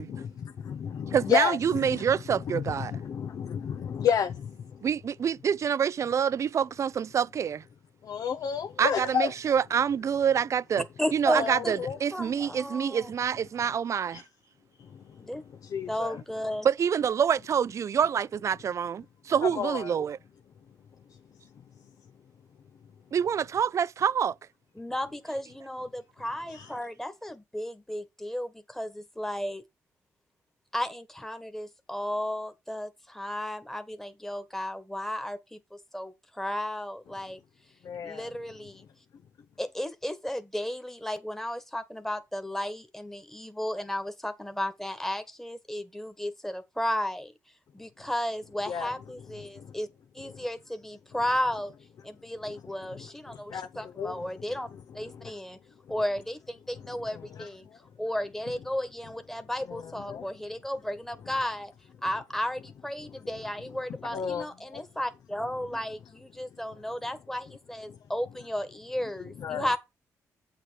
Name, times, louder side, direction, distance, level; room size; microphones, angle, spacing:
voice 1, 0.1-2.0 2.3-4.8 8.0-9.3 11.3-12.0 14.1-14.2 14.8-14.9 15.6-16.2 19.4-19.9 26.5-26.7 37.8-38.3 48.7-48.9 49.6-49.7 52.4-52.5 53.0-54.3 55.2-55.3 57.3-57.5 59.7-59.8 60.1-60.3 64.1-64.8 67.9-68.0 69.4-69.7, left 7 dB, 65° left, 0.8 m, -32 dB
voice 2, 1.1-2.9 4.8-7.6 8.8-10.8 11.1-14.2 16.6-20.2 23.1-24.4, right 8 dB, 50° right, 0.4 m, -26 dB
voice 3, 11.0-11.7 12.1-13.1 15.2-15.4 15.9-16.7 24.7-29.6 30.7-37.4 38.0-38.8 39.6-47.3 47.7-49.9 50.1-51.7 52.0-54.7 54.9-55.6 55.9-57.7 58.0-61.7 62.0-69.8, left 1 dB, 5° left, 1.5 m, -34 dB
8.2 x 5.8 x 4.7 m
supercardioid pair, 60°, 7 cm